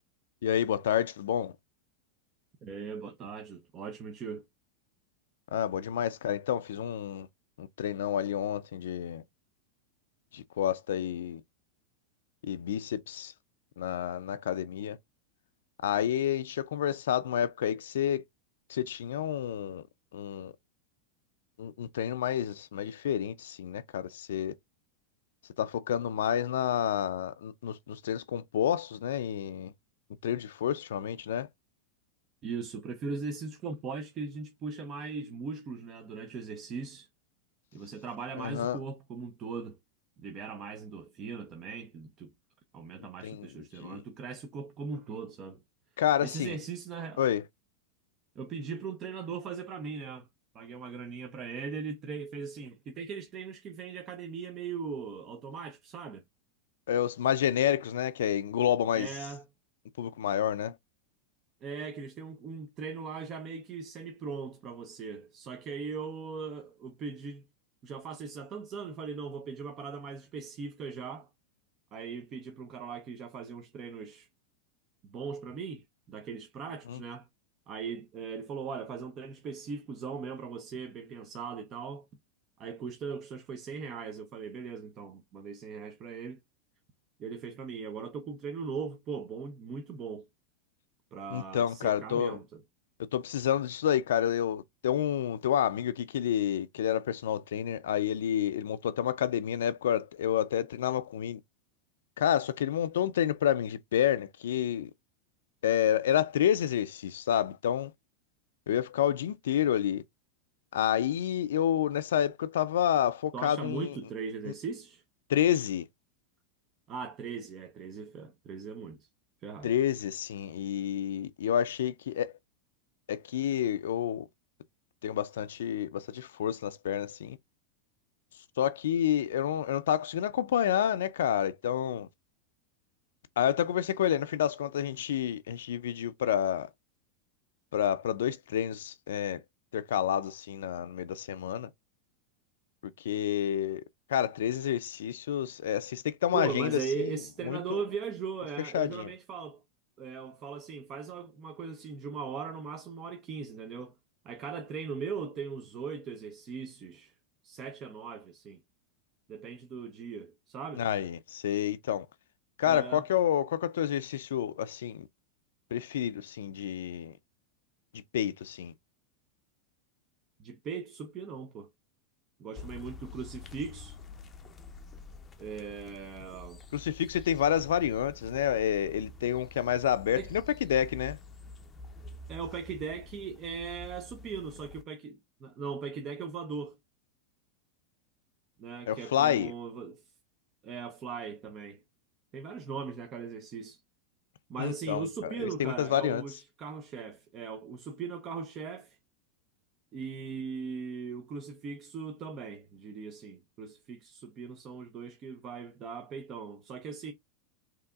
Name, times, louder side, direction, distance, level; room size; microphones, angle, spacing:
voice 1, 0.4-1.5 5.5-7.3 7.6-9.2 10.3-11.4 12.4-13.3 13.8-15.0 15.8-18.2 18.7-19.8 20.1-20.5 21.6-24.5 25.6-29.7 30.2-31.5 38.4-38.8 43.2-43.5 43.8-44.0 46.0-46.6 47.2-47.4 56.9-59.1 60.0-60.7 76.9-77.0 91.3-92.4 93.1-101.4 102.2-104.9 105.6-107.9 108.7-110.0 110.7-113.9 115.3-115.8 119.6-122.3 123.1-124.3 125.0-127.4 128.6-132.1 133.4-136.7 137.7-139.4 139.7-141.7 143.0-143.8 144.1-147.2 147.5-147.8 148.7-149.1 160.8-162.1 162.6-165.1 165.7-167.1 167.9-168.7 176.7-181.2 188.9-189.5 194.6-196.2, left 10 dB, 85° left, 0.4 m, -29 dB
voice 2, 2.6-4.4 32.4-37.1 37.7-39.8 40.2-42.3 42.7-45.6 46.2-47.2 48.4-50.3 50.5-56.2 58.9-59.4 61.6-67.5 67.8-71.3 71.9-74.3 75.0-77.3 77.7-82.1 82.6-86.4 87.2-90.2 91.1-92.6 113.3-115.0 116.9-119.1 119.4-119.7 146.3-149.6 150.0-153.9 154.2-157.1 157.4-158.6 159.3-160.9 162.6-163.0 170.4-171.7 172.4-174.0 175.4-176.6 180.1-180.3 182.3-186.8 188.6-190.0 190.6-191.8 192.3-193.8 194.5-199.0 199.9-207.1, right 5 dB, 35° right, 0.6 m, -39 dB
sound 1, 172.6-184.8, left 3 dB, 20° left, 0.6 m, -48 dB
4.7 x 2.9 x 2.3 m
supercardioid pair, 125°, 0 cm